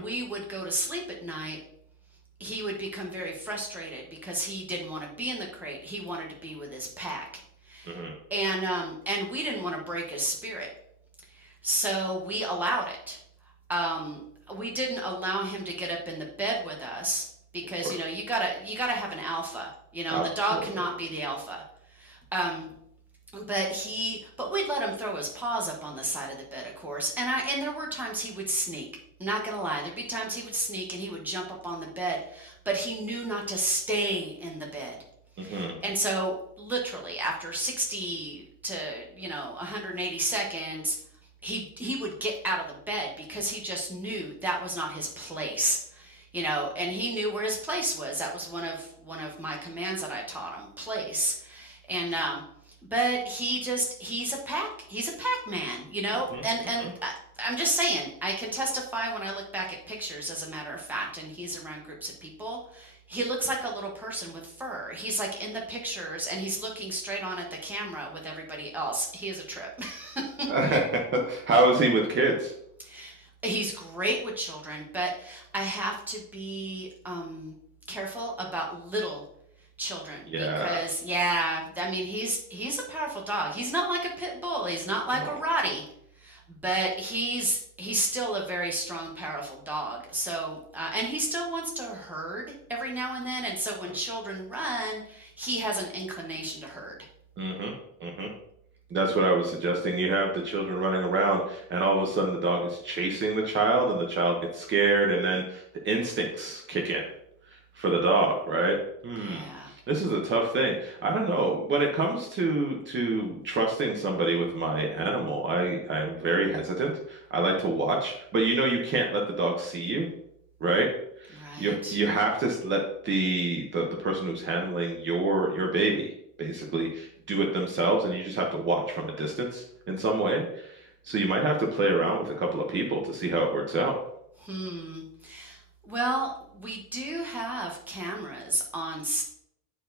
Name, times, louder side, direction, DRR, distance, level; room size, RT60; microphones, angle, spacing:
voice 1, 0.0-1.6 2.4-7.3 7.6-8.0 8.3-10.7 11.3-13.2 13.7-14.2 14.5-17.2 17.5-21.6 21.9-22.7 23.3-28.9 29.2-35.0 35.4-41.0 41.4-52.4 52.9-57.1 57.4-70.8 72.8-77.5 77.9-79.2 79.8-85.8 86.2-96.9 109.2-109.7 121.3-122.0 134.4-139.2, right 1 dB, 5° right, -2 dB, 1.1 m, -32 dB
voice 2, 20.1-20.6 35.4-35.8 56.3-56.4 56.8-56.9 70.5-70.8 71.1-72.5 80.3-80.7 97.4-97.7 98.0-98.3 98.9-107.0 107.8-108.7 109.0-109.4 109.9-120.1 120.6-120.9 121.2-126.1 126.4-133.9, right 2 dB, 35° right, 1 dB, 0.8 m, -27 dB
9.7 x 4.5 x 2.6 m, 0.72 s
cardioid pair, 170°, 34 cm